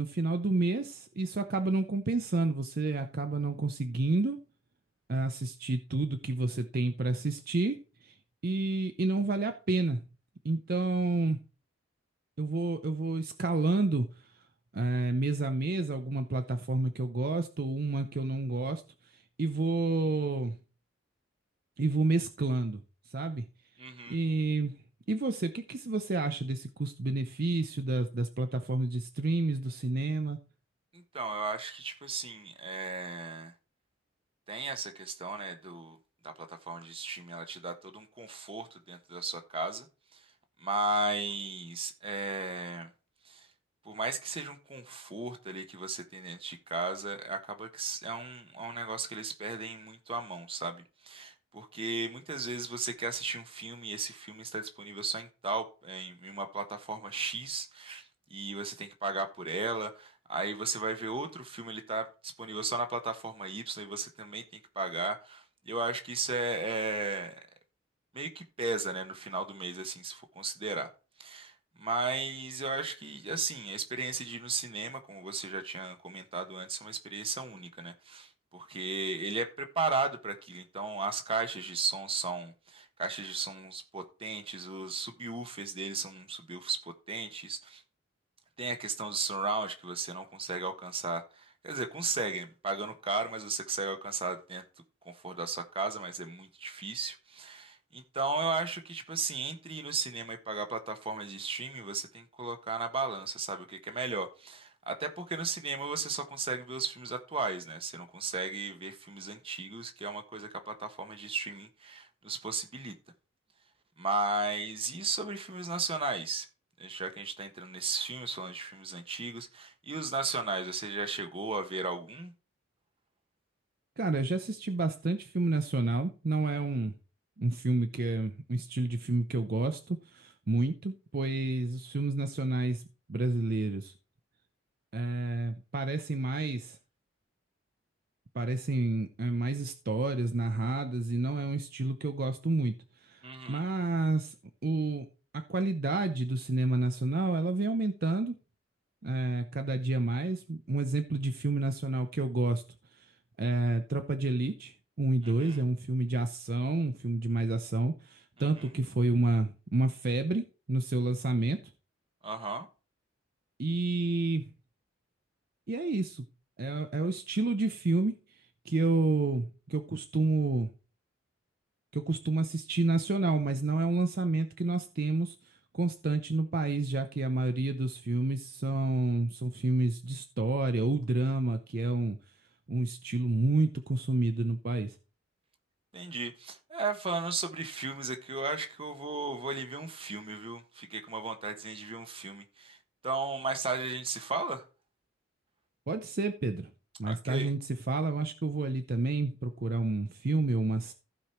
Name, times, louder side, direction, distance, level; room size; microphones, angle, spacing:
voice 1, 0.0-4.4 5.1-8.1 8.4-10.0 10.4-11.4 12.4-14.1 14.7-18.8 19.1-20.6 21.8-22.8 23.1-23.4 24.1-24.7 25.1-30.4 124.0-126.9 127.4-132.8 133.1-133.9 134.9-136.8 138.3-142.8 143.0-144.3 144.6-145.1 145.3-148.3 149.0-152.6 153.0-153.1 153.4-160.4 160.7-161.6 163.6-164.5 165.7-166.2 166.6-168.2 168.7-170.7 171.9-182.2 182.7-184.9 195.9-196.7 197.0-197.6 197.9-200.9, right 2 dB, 50° right, 0.6 m, -29 dB
voice 2, 23.8-24.2 30.9-33.5 34.5-36.0 36.2-39.9 40.1-40.3 40.6-42.9 43.2-43.5 43.8-67.4 68.1-70.9 71.2-87.8 88.6-94.6 95.0-112.9 114.0-116.5 116.8-122.3 143.2-143.7 155.2-155.6 158.4-158.8 162.2-162.7 185.9-192.8 193.0-194.7 197.0-197.5, right 3 dB, 30° right, 1.3 m, -35 dB
15.0 x 5.0 x 4.4 m
head